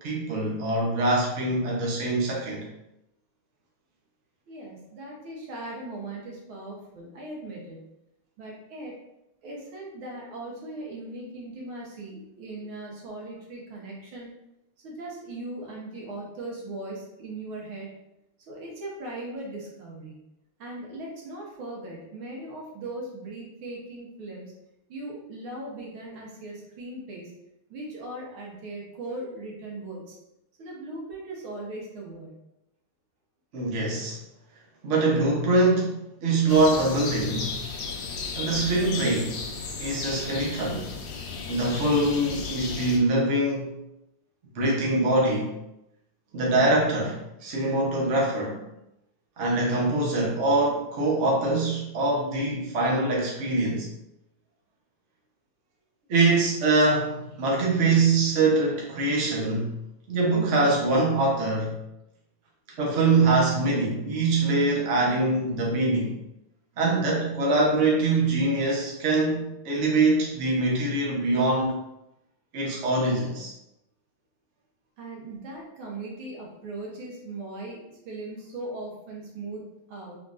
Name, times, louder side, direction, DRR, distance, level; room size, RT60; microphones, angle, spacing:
voice 1, 0.0-2.7 33.5-34.2 34.8-37.6 38.3-39.4 39.8-40.9 41.5-43.7 44.5-45.5 46.3-48.6 49.4-53.9 56.1-59.7 60.1-61.8 62.8-66.1 66.8-71.8 72.5-73.5, right 2 dB, 50° right, -3 dB, 0.9 m, -24 dB
voice 2, 4.5-7.8 8.4-8.9 9.4-14.3 14.8-17.9 18.5-20.2 20.6-24.5 24.9-27.3 27.7-30.2 30.6-32.3 75.0-79.6 79.9-80.2, right 2 dB, 75° right, -3 dB, 1.8 m, -39 dB
sound 1, 36.5-43.0, left 4 dB, 75° left, 0.9 m, -35 dB
3.7 x 3.6 x 2.5 m, 0.86 s
omnidirectional pair, 2.3 m